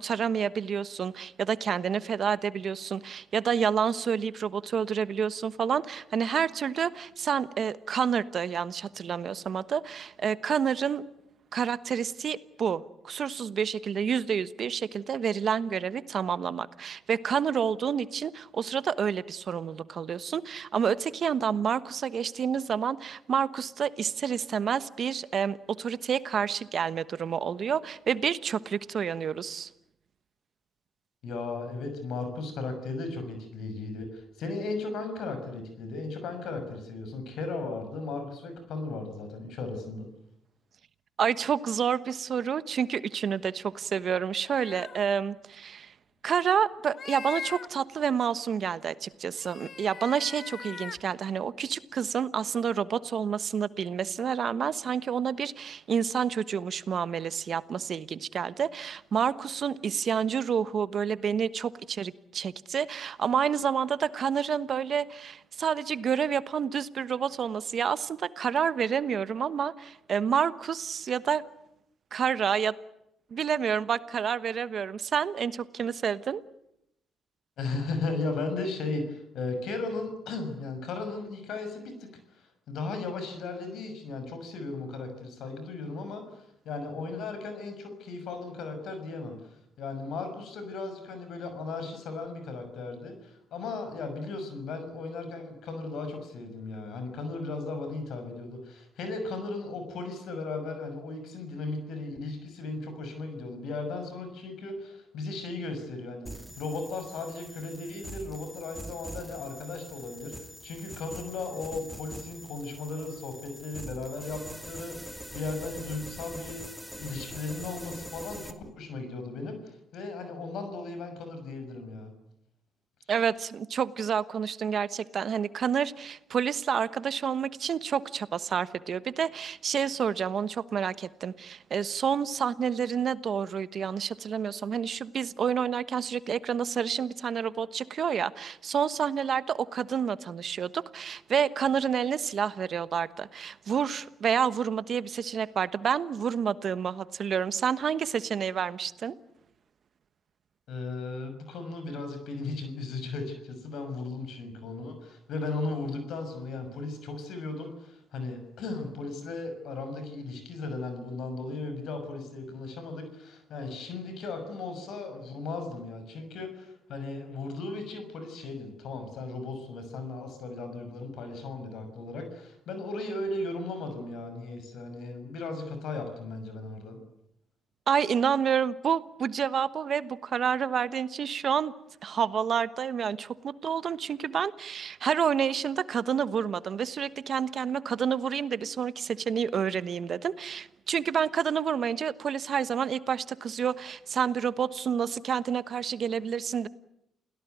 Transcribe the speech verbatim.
kurtaramayabiliyorsun ya da kendini feda edebiliyorsun ya da yalan söyleyip robotu öldürebiliyorsun falan. Hani her türlü sen e, Connor'dı yanlış hatırlamıyorsam adı. E, Connor'ın karakteristiği bu. Kusursuz bir şekilde, yüzde yüz bir şekilde verilen görevi tamamlamak. Ve Connor olduğun için o sırada öyle bir sorumluluk alıyorsun. Ama öteki yandan Marcus'a geçtiğimiz zaman Marcus'ta ister istemez bir e, otoriteye karşı gelme durumu oluyor ve bir çöplükte uyanıyoruz. Ya evet, Marcus karakteri de çok etkileyiciydi. Seni en çok hangi karakter etkiledi? En çok hangi karakteri seviyorsun? Kera vardı, Marcus ve Connor vardı zaten üç arasında. Ay çok zor bir soru çünkü üçünü de çok seviyorum. Şöyle, e, Kara bö- ya bana çok tatlı ve masum geldi açıkçası. Ya bana şey çok ilginç geldi. Hani o küçük kızın aslında robot olmasını bilmesine rağmen sanki ona bir insan çocuğumuş muamelesi yapması ilginç geldi. Marcus'un isyancı ruhu böyle beni çok içeri çekti. Ama aynı zamanda da Connor'ın böyle sadece görev yapan düz bir robot olması. Ya aslında karar veremiyorum ama e, Marcus ya da Kara ya bilemiyorum bak karar veremiyorum. Sen en çok kimi sevdin? Ya ben de şey, e, Kera'nın yani Kara'nın hikayesi bir tık daha yavaş ilerlediği için yani çok seviyorum o karakteri, saygı duyuyorum ama yani oynarken en çok keyif aldığım karakter diyemem. Yani Marcus da birazcık hani böyle anarşi seven bir karakterdi. Ama ya biliyorsun, ben oynarken Connor'ı daha çok sevdim ya. Hani Connor biraz daha bana hitap ediyordu. Hele Connor'ın o polisle beraber hani o ikisinin dinamikleri, ilişkisi benim çok hoşuma gidiyordu. Bir yerden sonra çünkü bize şeyi gösteriyor. Hani robotlar sadece köle değildir. Robotlar aynı zamanda hani arkadaş da olabilir. Çünkü Connor'la o polisin konuşmaları, sohbetleri, beraber yaptıkları bir yerden duygusal bir ilişkilerinin olması falan çok hoşuma gidiyordu benim. Ve hani ondan dolayı ben Connor diyebilirim ya. Evet, çok güzel konuştun gerçekten. Hani Kanır polisle arkadaş olmak için çok çaba sarf ediyor. Bir de şey soracağım, onu çok merak ettim. E, son sahnelerine doğruydu yanlış hatırlamıyorsam. Hani şu biz oyun oynarken sürekli ekranda sarışın bir tane robot çıkıyor ya. Son sahnelerde o kadınla tanışıyorduk ve Kanır'ın eline silah veriyorlardı. Vur veya vurma diye bir seçenek vardı. Ben vurmadığımı hatırlıyorum. Sen hangi seçeneği vermiştin? Ee, Bu konu birazcık benim için üzücü açıkçası. Ben vurdum çünkü onu. Ve ben onu vurduktan sonra yani polis çok seviyordum. Hani polisle aramdaki ilişki zedelendi bundan dolayı ve bir daha polisle yakınlaşamadık. Yani şimdiki aklım olsa vurmazdım ya. Çünkü hani vurduğum için polis şey dedi. Tamam, sen robotsun ve seninle asla bir daha duygularımı paylaşamam dedi haklı olarak. Ben orayı öyle yorumlamadım ya niyeyse. Hani birazcık hata yaptım bence ben orada. Ay inanmıyorum. Bu bu cevabı ve bu kararı verdiğin için şu an havalardayım. Yani çok mutlu oldum çünkü ben her oynayışımda kadını vurmadım ve sürekli kendi kendime kadını vurayım da bir sonraki seçeneği öğreneyim dedim. Çünkü ben kadını vurmayınca polis her zaman ilk başta kızıyor. Sen bir robotsun, nasıl kendine karşı gelebilirsin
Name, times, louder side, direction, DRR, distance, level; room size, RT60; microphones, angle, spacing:
voice 1, 0.0-11.0 11.5-29.7 41.2-45.9 46.2-71.4 72.1-72.7 73.3-76.4 123.1-149.1 177.9-181.7 182.0-196.7, right 7 dB, 55° right, 14 dB, 1.2 m, -29 dB
voice 2, 31.2-40.1 77.6-82.1 82.4-89.4 89.8-116.7 117.0-122.1 150.7-177.0, left 3 dB, 75° left, 8 dB, 6.2 m, -36 dB
sound 1, 44.4-45.0 46.9-47.7 49.4-51.0, left 6 dB, 45° left, 1.3 m, -40 dB
sound 2, 106.3-118.5, equal, ahead, 2.7 m, -44 dB
29.0 x 17.5 x 9.3 m, 0.79 s
cardioid pair, 90°, 0 cm